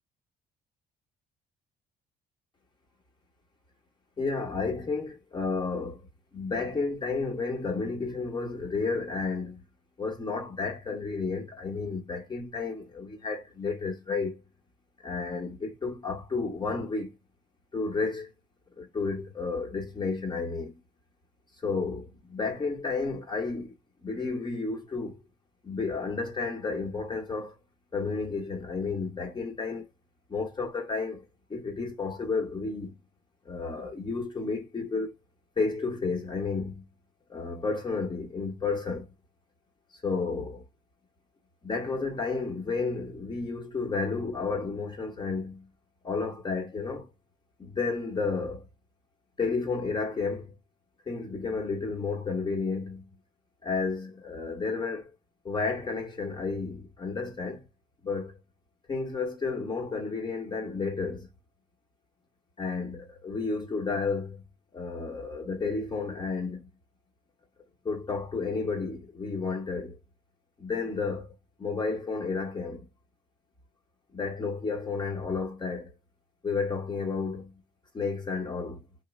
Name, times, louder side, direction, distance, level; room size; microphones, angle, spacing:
voice 1, 4.2-6.1 6.3-9.6 10.0-14.4 15.0-17.1 17.7-18.3 18.8-20.8 21.6-23.8 24.0-25.2 25.6-27.6 27.9-29.9 30.3-31.2 31.5-32.9 33.4-35.1 35.6-36.8 37.3-39.1 40.0-40.6 41.6-45.7 46.0-47.1 47.6-48.6 49.4-50.5 51.1-53.1 53.6-55.1 55.4-57.6 58.0-58.4 58.9-61.3 62.6-64.4 64.7-66.7 67.8-70.0 70.6-71.3 71.6-72.9 74.1-75.9 76.4-77.5 77.9-78.8, left 4 dB, 25° left, 1.1 m, -32 dB
3.2 x 2.1 x 3.2 m
cardioid pair, 110°, 17 cm